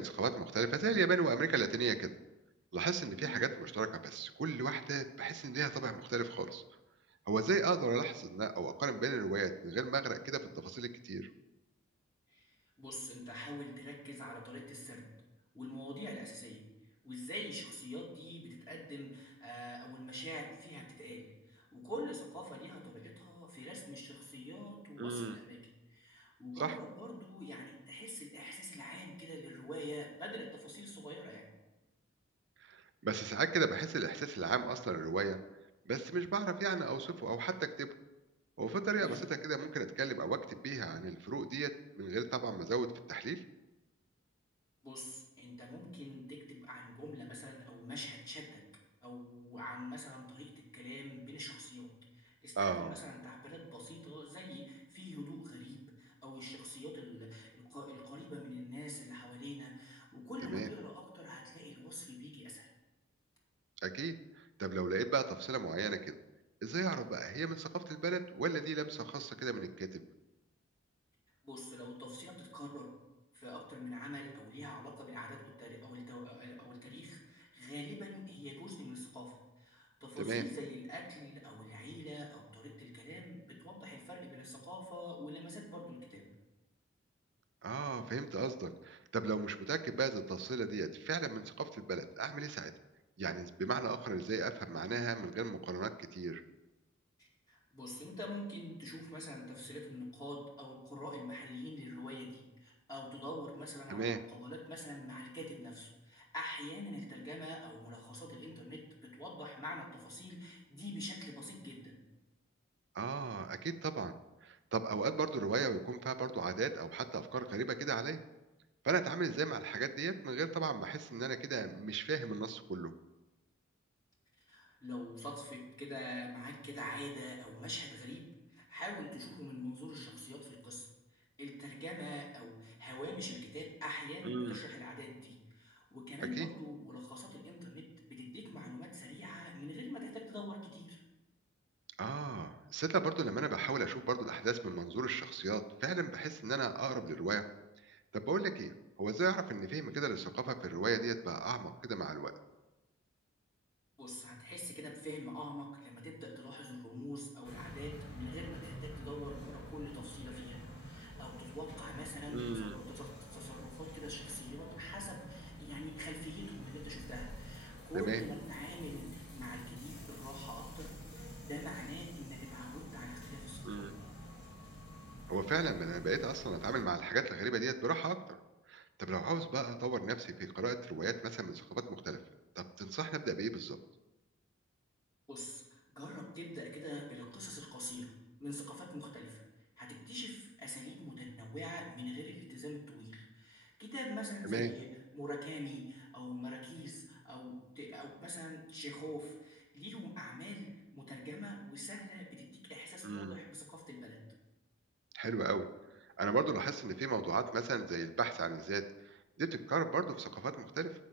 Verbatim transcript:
ثقافات مختلفة زي اليابان وأمريكا اللاتينية كده، لاحظت إن في حاجات مشتركة بس كل واحدة باحس إن ليها طابع مختلف خالص. هو إزاي أقدر ألاحظ إن أو أقارن بين الروايات من غير ما أغرق كده في التفاصيل الكتير؟ بُص، أنت حاول تركّز على طريقة السرد والمواضيع الأساسية، وإزاي الشخصيات دي بتتقدّم آآ أو المشاعر فيها بتتقال، وكل ثقافة ليها طريقتها في رسم الشخصيات ووصف امم. الأماكن، صح. وجرّب برضه يعني تحس الإحساس العام كده للرواية بدل التفاصيل الصغيرة يعني. بس ساعات كده باحس الإحساس العام أصلًا الرواية، بس مش باعرف يعني أوصفه أو حتى أكتبه. هو في طريقة تمام. بسيطة كده ممكن أتكلم أو أكتب بيها عن الفروق ديّة من غير طبعًا ما أزوّد في التحليل؟ بُص، أنت ممكن تكتب عن جملة مثلًا أو مشهد شدّك، أو عن مثلًا طريقة الكلام بين الشخصيات. استخدم آه. مثلًا تعبيرات بسيطة زي في هدوء غريب، أو الشخصيات ال الق القريبة من الناس اللي حوالينا، وكل ما تمام. تقرا أكتر هتلاقي الوصف بييجي أسهل. أكيد. طب لو لقيت بقى تفصيلة معيّنة كده، إزاي أعرف بقى هي من ثقافة البلد والّا دي لمسة خاصة كده من الكاتب؟ بُص، لو التفصيلة بتتكرر في أكتر من عمل أو ليها علاقة بالعادات والتار أو الت أو التاريخ، غالبًا هي جزء من الثقافة. تفاصيل تمام. زي الأكل أو العيلة أو طريقة الكلام بتوضح الفرق بين الثقافة ولمسات برضه الكتاب. آه، فهمت قصدك. طب لو مش متأكد بقى إذا التفصيلة ديّة فعلًا من ثقافة البلد، أعمل إيه ساعتها؟ يعني ز بمعنى آخر إزاي أفهم معناها من غير مقارنات كتير؟ بص أنت ممكن تشوف مثلا تفسيرات النقاد أو القراء المحليين للرواية دي، أو تدور مثلا على تمام. مقابلات مثلا مع الكاتب نفسه. أحيانا الترجمة أو ملخصات الإنترنت بتوضح معنى التفاصيل دي بشكل بسيط جدا. آه، أكيد طبعًا. طب أوقات برضه الرواية بيكون فيها برضه عادات أو حتى أفكار غريبة كده عليّا، فأنا أتعامل إزاي مع الحاجات ديّة من غير طبعًا ما أحس إن أنا كده مش فاهم النص كُلّه؟ لو صادفت كده معاك كده عادة أو مشهد غريب، حاول تشوفه من منظور الشخصيات في القصة. الترجمة أو هوامش الكتاب أحيانا إمم. بتشرح العادات دي، وكمان أكيد. برضو ملخصات الإنترنت بتديك معلومات سريعة من غير ما تحتاج تدور كتير. آه، تصدق برضه لمّا أنا باحاول أشوف برضه الأحداث من منظور الشخصيات، فعلًا باحس إن أنا أقرب للرواية. طب باقول لك إيه، هو إزاي أعرف إن فهمي كده للثقافة في الرواية ديّة بقى أعمق كده مع الوقت؟ بص هتحس كده بفهم أعمق لما تبدأ تلاحظ الرموز أو العادات من غير ما تحتاج تدور ورا كل تفصيلة فيها، أو تتوقع مثلا إمم. تصر- تصر- تصرفات كده الشخصيات حسب يعني خلفيتهم اللي أنت شفتها. كل ما تمام. تتعامل مع الجديد بالراحة أكتر، ده معناه إنك اتعودت على اختلاف إمم. الثقافات. هو فعلًا أنا بقيت أصلًا أتعامل مع الحاجات الغريبة ديّة براحة أكتر. طب لو عاوز بقى أطوّر نفسي في قراءة روايات مثلًا من ثقافات مختلفة، طب تنصحني أبدأ بإيه بالضبط؟ بص جرب تبدأ كده بالقصص القصيرة من ثقافات مختلفة، هتكتشف أساليب متنوعة من غير الالتزام الطويل. كتاب مثلا تمام. زي موراكامي أو مراكيز أو ت- أو مثلا تشيخوف ليهم أعمال مترجمة وسهلة بتديك إحساس إمم. واضح بثقافة البلد. حلو أوي. أنا برضه لاحظت إن في موضوعات مثلًا زي البحث عن الذات، دي بتتكرر برضه في ثقافات مختلفة.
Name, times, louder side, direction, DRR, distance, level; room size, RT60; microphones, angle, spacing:
voice 1, 0.0-2.1 2.7-6.6 7.3-11.3 25.0-25.4 26.6-26.8 32.6-35.4 35.9-37.9 38.6-43.4 52.6-52.9 60.4-60.7 63.8-66.2 66.6-70.0 80.2-80.4 87.6-92.7 93.2-96.4 103.9-104.2 112.9-114.1 114.4-118.2 118.8-122.9 134.2-134.6 136.4-136.5 142.0-147.4 147.9-148.7 149.0-152.3 162.3-162.8 167.9-168.2 173.6-173.9 175.3-178.4 178.7-182.2 182.6-183.8 194.4-194.7 203.0-203.4 205.1-205.7 206.2-210.9, right 4 dB, 60° right, 11 dB, 0.5 m, -36 dB
voice 2, 12.3-15.1 15.5-16.6 17.0-25.6 25.9-31.4 39.0-39.2 44.8-48.6 49.0-62.7 71.4-72.9 73.3-86.3 94.7-95.0 97.2-112.0 124.5-128.3 128.5-141.0 154.0-173.9 185.3-188.1 188.4-189.4 189.8-204.2, left 1 dB, 20° left, -4 dB, 2.3 m, -46 dB
sound 1, 157.4-176.8, equal, 55° left, 2.4 m, -49 dB
7.4 x 5.3 x 7.4 m, 1.0 s
head